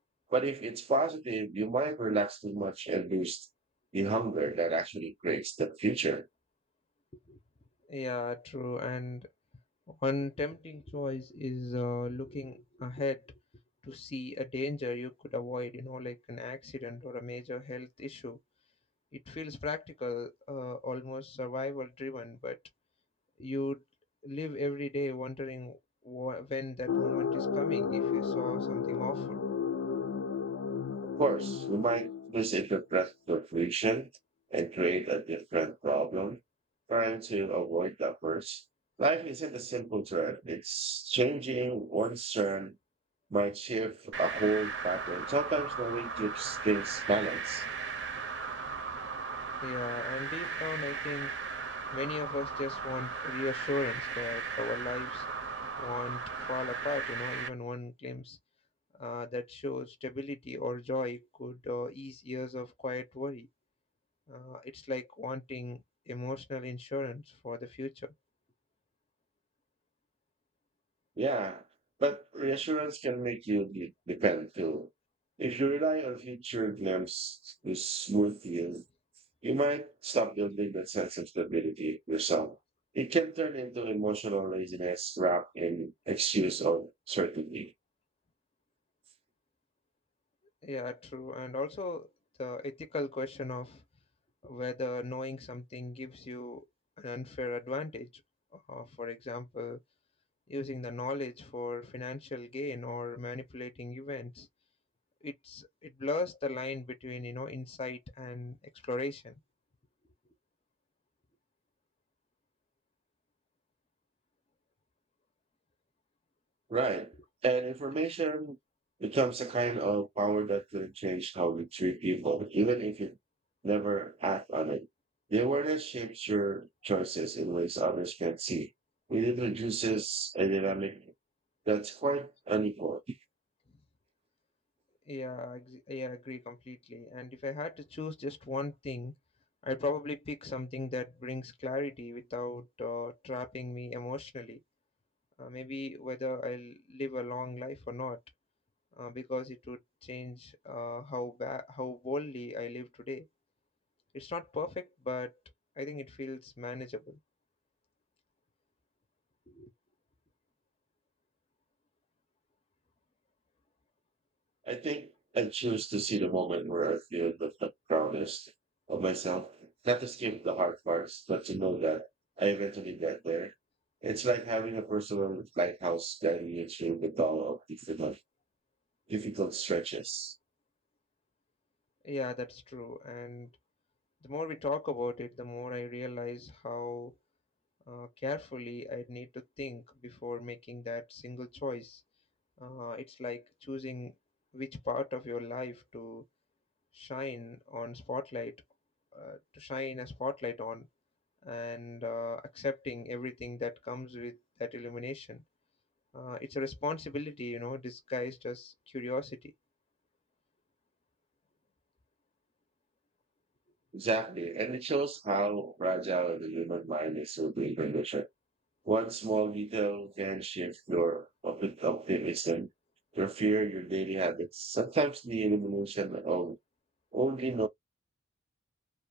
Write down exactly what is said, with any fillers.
But if it's positive, you might relax too much and lose the hunger that actually creates the future. Yeah, true. And one tempting choice is uh, looking ahead to see a danger you could avoid, you know, like an accident or a major health issue. It feels practical, uh, almost survival driven, but you live every day wondering wh- when that moment is coming if you saw something awful. Of course, you might misinterpret the situation and create a different problem, trying to avoid the first. Life isn't a simple thread. It's changing. One turn might shift a whole pattern. Sometimes knowing keeps things balanced. Yeah, and deep down, I think many of us just want reassurance that our lives won't fall apart. You know, even one glimpse uh, that shows stability or joy could uh, ease years of quiet worry. Uh, it's like wanting emotional insurance for the future. Yeah, but reassurance can make you de- depend too. If you rely on future glimpses to smooth you, you might stop building that sense of stability yourself. It can turn into emotional laziness wrapped in excuse of certainty. Yeah, true. And also the ethical question of whether knowing something gives you an unfair advantage. Uh, for example, using the knowledge for financial gain or manipulating events. It's it blurs the line between, you know, insight and exploration. Right. And information becomes a kind of power that will change how we treat people, even if you never act on it. The awareness shapes your choices in ways others can't see. It introduces a dynamic that's quite unequal. Yeah, ex- yeah, I agree completely. And if I had to choose just one thing, I'd probably pick something that brings clarity without uh, trapping me emotionally. Uh, maybe whether I'll live a long life or not, uh, because it would change uh, how ba- how boldly I live today. It's not perfect, but I think it feels manageable. I think I choose to see the moment where I feel the, the proudest of myself. Not to skip the hard parts, but to know that I eventually get there. It's like having a personal lighthouse guiding you through the dawn of difficult, difficult stretches. Yeah, that's true. And the more we talk about it, the more I realize how uh, carefully I'd need to think before making that single choice. Uh, it's like choosing which part of your life to shine on spotlight, uh, to shine a spotlight on, and uh, accepting everything that comes with that illumination. Uh, it's a responsibility, you know, disguised as curiosity. Exactly. And it shows how fragile the human mind is to be conditioned. One small detail can shift your opti- optimism, your fear, your daily habits. Sometimes the illumination of only know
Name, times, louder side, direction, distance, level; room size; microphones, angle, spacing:
voice 1, 0.3-3.5 3.9-6.3 31.1-34.1 34.5-36.4 36.9-38.6 39.0-42.7 43.3-47.7 71.2-71.6 72.0-74.9 75.4-78.8 79.4-82.6 82.9-87.7 116.7-117.1 117.4-118.6 119.0-123.2 123.6-124.9 125.3-128.7 129.1-131.0 131.7-133.2 164.7-168.5 168.9-172.1 172.4-173.5 174.0-178.2 179.1-180.4 213.9-218.3 218.9-222.7 223.1-226.6 227.1-227.7, right 3 dB, 30° right, 0.4 m, -31 dB
voice 2, 7.9-9.3 9.9-13.3 13.8-18.4 19.1-22.6 23.4-23.8 24.2-25.8 26.0-29.4 49.6-51.3 51.9-55.3 55.8-58.4 58.9-63.5 64.3-68.1 90.6-92.1 92.4-93.8 94.4-96.7 97.0-98.1 98.5-99.8 100.5-104.5 105.2-108.6 108.8-109.3 135.1-139.1 139.6-144.6 145.4-148.2 149.0-153.3 154.1-155.3 155.8-157.2 159.5-159.7 182.0-183.5 184.2-187.1 187.9-192.0 192.6-194.1 194.5-196.2 196.9-198.6 199.1-200.9 201.4-205.4 206.1-209.5, left 2 dB, 30° left, 0.5 m, -37 dB
sound 1, 26.9-32.6, left 6 dB, 85° left, 0.5 m, -33 dB
sound 2, 44.1-57.5, right 5 dB, 70° right, 0.6 m, -37 dB
2.5 x 2.2 x 2.5 m
head